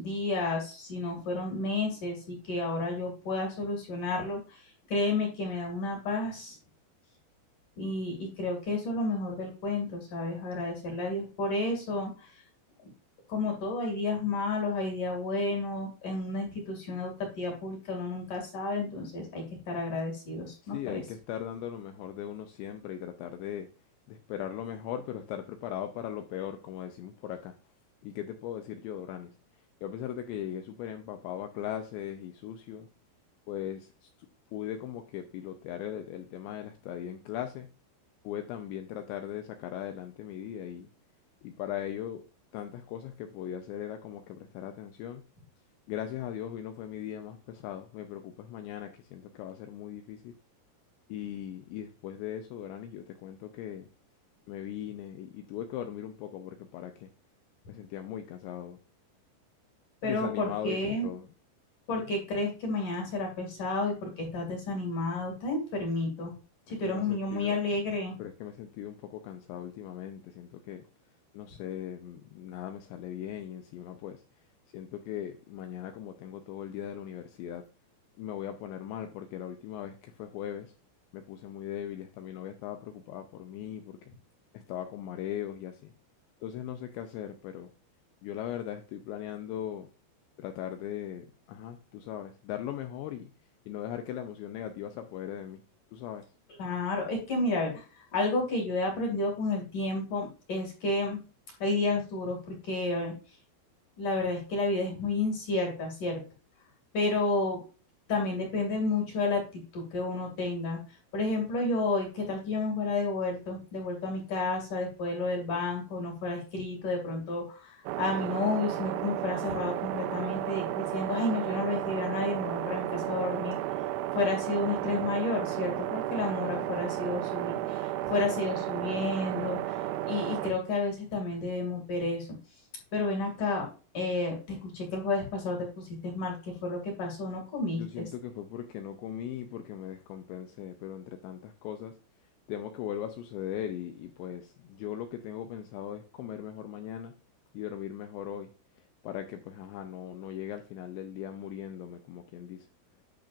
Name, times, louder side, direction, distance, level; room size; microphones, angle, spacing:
voice 1, 0.0-6.6 7.8-12.4 13.3-21.0 60.0-61.1 61.9-66.3 66.7-68.2 96.6-101.2 101.6-103.1 104.0-106.2 106.9-107.6 108.1-109.4 109.7-110.8 111.1-123.6 124.1-129.8 130.0-132.3 132.9-133.7 133.9-138.0, left 2 dB, 45° left, 3.3 m, -31 dB
voice 2, 20.6-23.7 24.1-27.5 28.0-29.3 29.8-32.9 33.5-37.7 38.2-40.9 41.4-42.2 42.5-45.3 45.9-50.4 51.1-53.9 54.5-57.1 57.7-58.8 60.0-61.3 61.9-62.2 66.7-67.6 68.2-70.9 71.3-74.2 74.7-77.7 78.2-80.7 81.1-84.1 84.5-85.9 86.4-87.7 88.2-89.9 90.4-93.3 93.7-95.6 95.9-96.3 137.8-142.0 142.5-147.1 147.5-148.5 148.8-152.7, left 10 dB, 80° left, 2.6 m, -39 dB
sound 1, 117.9-130.5, right 14 dB, 90° right, 3.3 m, -33 dB
10.0 x 6.4 x 2.5 m
omnidirectional pair, 5.8 m